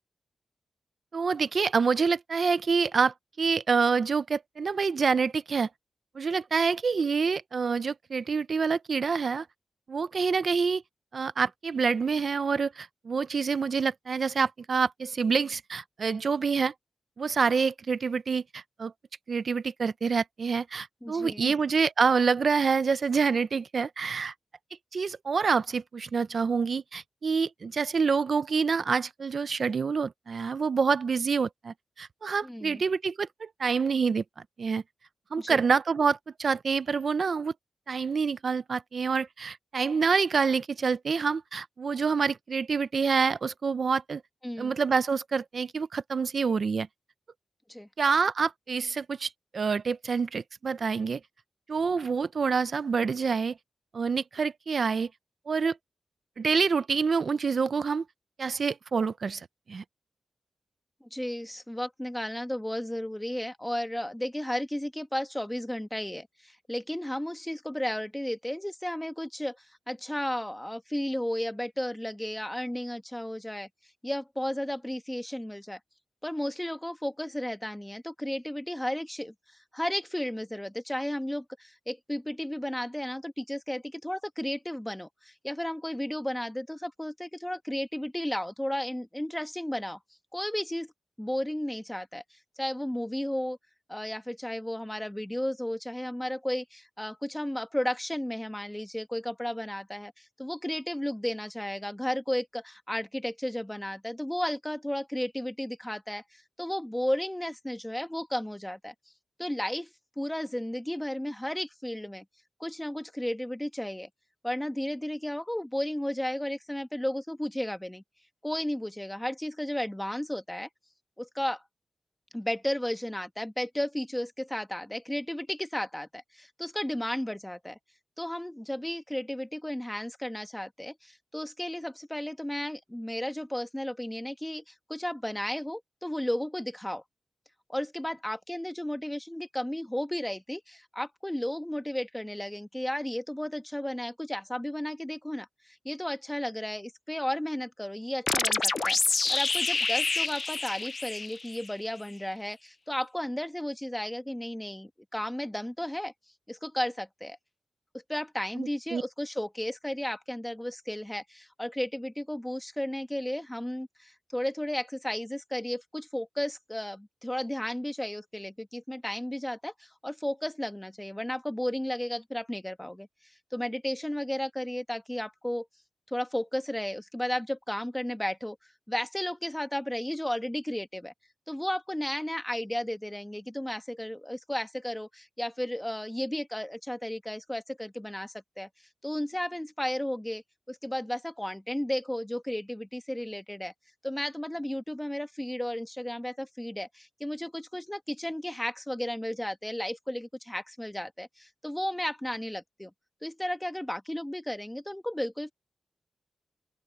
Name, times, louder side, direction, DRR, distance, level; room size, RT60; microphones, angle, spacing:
voice 1, 1.1-5.7 6.2-9.5 9.9-10.8 11.1-16.7 17.2-18.9 19.3-24.3 24.9-34.2 34.6-34.8 35.3-37.5 37.9-44.2 44.6-46.9 48.0-51.2 51.7-53.5 53.9-55.1 55.5-55.8 56.4-58.0 58.4-59.8 158.6-159.0, right 5 dB, 65° right, 0.5 m, -27 dB
voice 2, 21.0-21.6 32.4-32.8 35.4-35.6 44.4-44.8 47.7-47.9 61.1-73.7 74.0-75.8 76.2-79.3 79.7-90.0 90.3-90.9 91.2-92.2 92.6-93.6 93.9-108.9 109.4-112.2 112.6-114.1 114.4-118.0 118.4-120.7 121.2-121.6 122.3-127.8 128.2-137.0 137.7-156.1 156.5-157.4 158.1-173.1 173.5-175.7 176.1-178.6 178.9-181.1 181.5-188.7 189.0-190.4 190.7-193.7 194.0-202.9 203.2-205.5, left 1 dB, 5° left, 1.3 m, -33 dB
sound 1, 148.3-151.8, left 3 dB, 40° left, 0.3 m, -28 dB
open air
wide cardioid pair, 135°, 0 cm